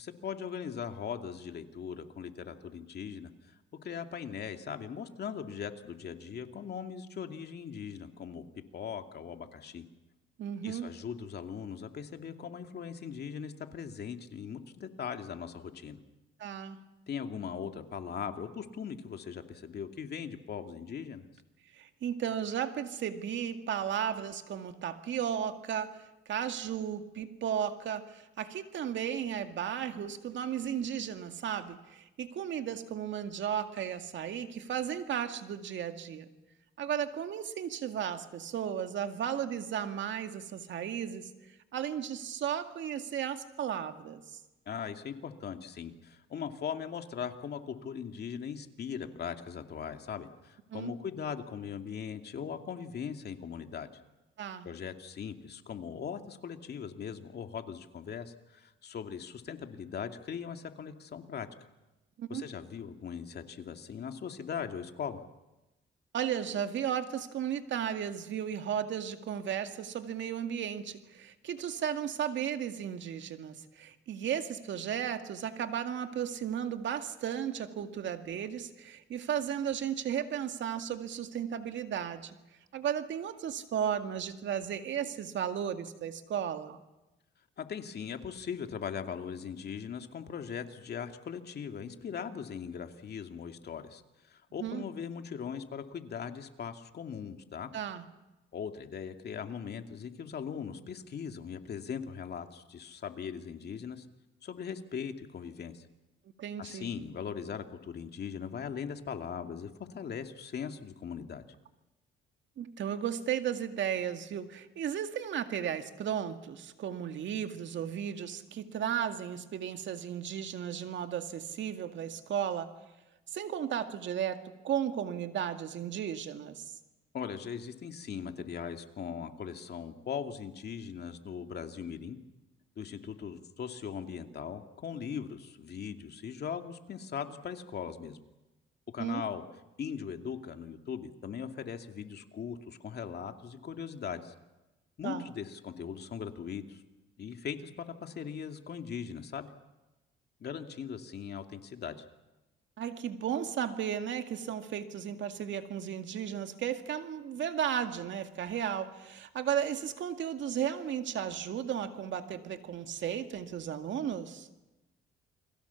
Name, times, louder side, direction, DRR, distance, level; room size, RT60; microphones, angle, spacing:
voice 1, 0.0-8.5 8.7-9.8 10.6-16.0 17.1-21.3 44.7-53.9 54.6-61.5 62.3-65.2 87.6-97.7 98.5-104.1 104.4-105.9 106.6-111.5 127.1-132.2 132.8-138.2 138.9-139.4 139.8-144.3 145.0-146.8 147.2-149.5 150.4-152.1, left 7 dB, 55° left, 6 dB, 2.4 m, -40 dB
voice 2, 10.4-10.9 16.4-16.8 21.7-36.3 36.8-44.2 50.7-50.9 54.4-54.7 62.2-62.4 66.1-82.4 82.7-86.8 94.6-94.8 97.7-98.0 106.4-106.9 112.6-122.7 123.3-126.6 139.0-139.2 145.0-145.3 152.8-164.5, right 9 dB, 70° right, 7 dB, 2.1 m, -34 dB
29.5 x 22.0 x 7.1 m, 1.0 s
cardioid pair, 90°, 20 cm